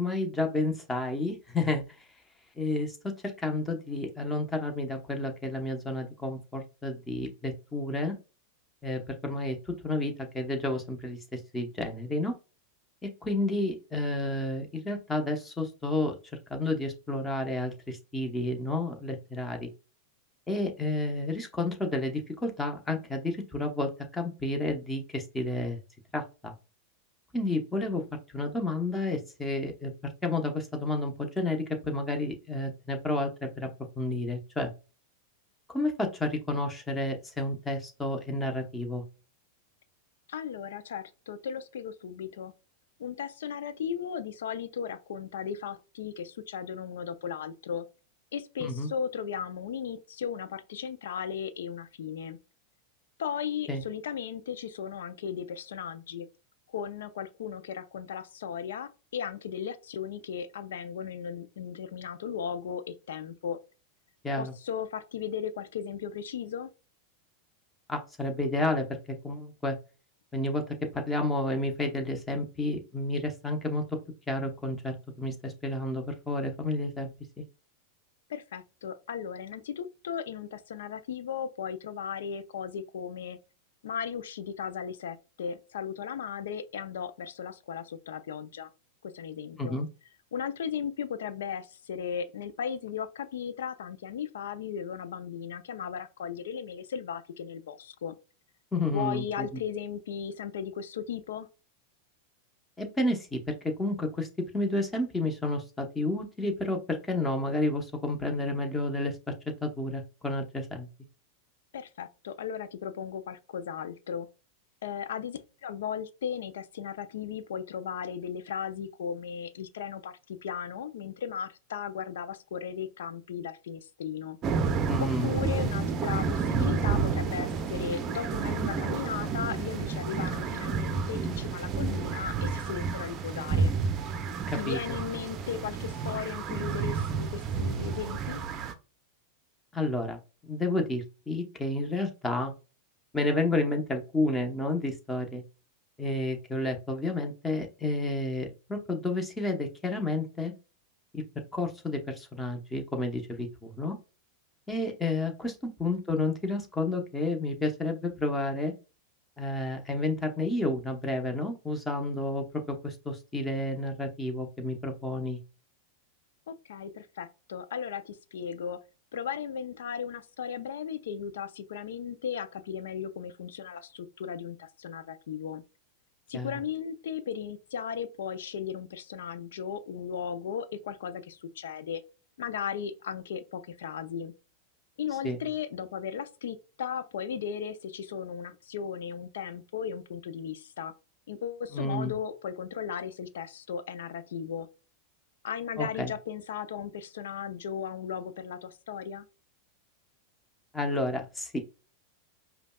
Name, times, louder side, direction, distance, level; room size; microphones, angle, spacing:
voice 1, 0.0-1.8 2.6-3.0 3.2-8.1 8.8-9.6 9.8-12.3 13.2-16.2 16.5-19.7 20.5-25.8 26.1-26.5 27.3-28.0 28.3-29.9 30.2-33.7 34.0-34.7 35.7-39.0 48.6-48.9 53.7-53.8 64.2-64.5 67.9-68.8 69.2-69.8 70.3-73.8 74.3-77.4 89.6-89.9 98.7-99.5 102.8-103.4 103.6-104.3 104.5-109.1 109.6-110.9 124.9-125.3 134.5-134.8 139.7-140.2 140.4-142.5 143.1-145.4 146.0-150.5 151.1-151.2 151.5-154.0 154.7-158.7 159.4-165.4 176.3-176.5 185.2-185.4 191.7-192.1 195.8-196.1 200.7-201.6, left 2 dB, 10° left, 0.9 m, -31 dB
voice 2, 40.3-42.5 43.0-47.8 48.3-52.4 53.2-56.3 56.7-63.6 64.4-66.7 78.3-83.4 83.8-88.7 89.0-89.8 90.3-98.2 98.9-101.5 111.7-114.3 114.8-124.4 125.0-133.7 134.5-138.4 166.5-168.8 169.1-175.6 176.3-182.0 182.4-184.3 185.0-190.9 191.3-194.7 195.4-199.3, left 8 dB, 75° left, 0.4 m, -36 dB
sound 1, 124.4-138.7, right 5 dB, 35° right, 0.6 m, -30 dB
5.0 x 2.3 x 2.2 m
hypercardioid pair, 95°, 0 cm